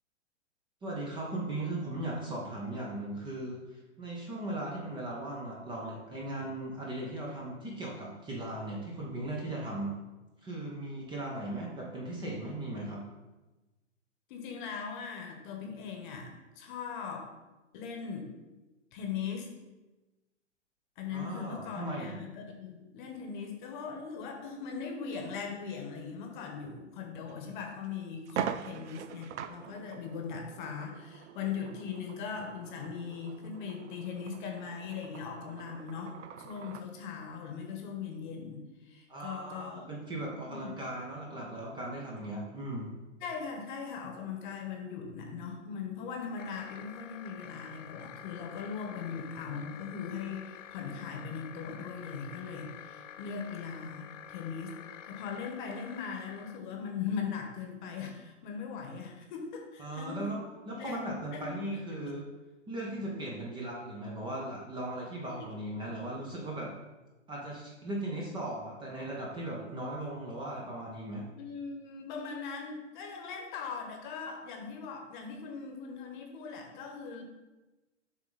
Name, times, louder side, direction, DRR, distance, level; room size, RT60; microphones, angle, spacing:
voice 1, 0.8-10.0 10.4-13.1 21.1-22.2 39.1-43.0 59.8-62.3 62.7-66.7 67.3-71.3, right 1 dB, 10° right, -3 dB, 0.8 m, -38 dB
voice 2, 14.3-17.3 17.7-18.3 18.9-19.5 21.0-39.9 40.4-40.7 43.2-54.8 55.1-60.3 60.8-61.5 63.1-63.2 65.2-65.4 71.3-77.2, left 6 dB, 40° left, 2 dB, 1.1 m, -40 dB
sound 1, 27.3-27.4 27.8-27.9 28.3-36.9, right 8 dB, 65° right, 0.5 m, -43 dB
sound 2, 46.4-56.6, left 9 dB, 80° left, 0.5 m, -48 dB
6.7 x 3.6 x 4.0 m, 1.1 s
hypercardioid pair, 125°, 37 cm